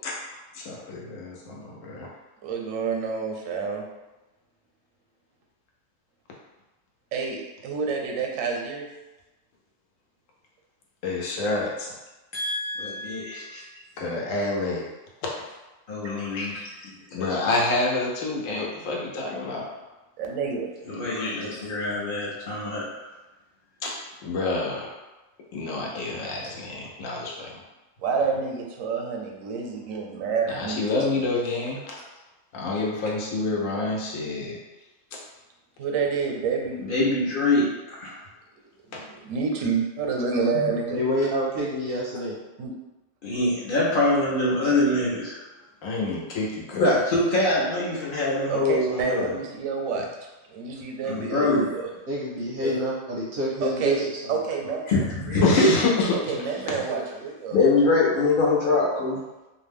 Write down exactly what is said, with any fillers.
Shut big ass on my bad. What's going on, fam? Hey, who that did that Kazir? Hey, shots. What bitch? Good anime. Oh, me. Bro, I have it too, gang. What the fuck you talking about? That nigga. The way you Instagram ass talking about. Bruh, you know I ate her ass, gang. Nah, I was fucking. Why that nigga twelve hundred Glizzy getting mad? Nah, she love me though, gang. I don't give a fucking see where Ryan shit. Who that is, baby? Baby Drake. Me too. I was looking at that. They waiting out kick me yesterday. Yeah, that probably them other niggas. I ain't even kick you, cuz. You got two cats. I know you finna have them. Okay, so man, let me see your watch. Let me see that bro. Nigga be hating up, but he took his. Okay, okay, man. Okay, man, man, watch it. Baby Drake, we gonna drop, cool.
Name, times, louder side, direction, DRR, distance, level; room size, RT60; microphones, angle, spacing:
voice 1, 0.5-2.1 11.0-11.9 13.2-13.6 14.0-14.8 15.2-15.3 16.1-16.7 17.1-19.6 21.1-21.6 23.8-23.9 24.2-24.9 25.5-27.5 30.5-31.9 32.5-34.6 38.9-39.0 45.8-46.9 55.4-56.5, left 3 dB, 80° left, -2 dB, 1.1 m, -28 dB
voice 2, 2.4-3.8 7.1-8.8 20.2-20.7 28.0-30.9 35.8-36.9 39.2-41.0 42.6-42.7 48.5-50.1 50.5-51.9 53.6-54.8 55.4-55.6 56.3-57.6, right 5 dB, 90° right, 1 dB, 1.0 m, -28 dB
voice 3, 12.3-13.5 15.9-16.5 17.2-17.3 20.9-23.1 36.8-38.2 40.5-40.7 43.2-45.5 46.8-49.3 51.0-51.7 52.6-52.7 54.9-55.7 56.7-56.8 57.5-59.2, left 2 dB, 55° left, -6 dB, 0.6 m, -24 dB
voice 4, 40.9-42.4 51.3-51.4 52.1-54.3 54.6-54.7, equal, 60° right, -4 dB, 0.6 m, -28 dB
2.6 x 2.1 x 3.4 m, 1.1 s
omnidirectional pair, 1.3 m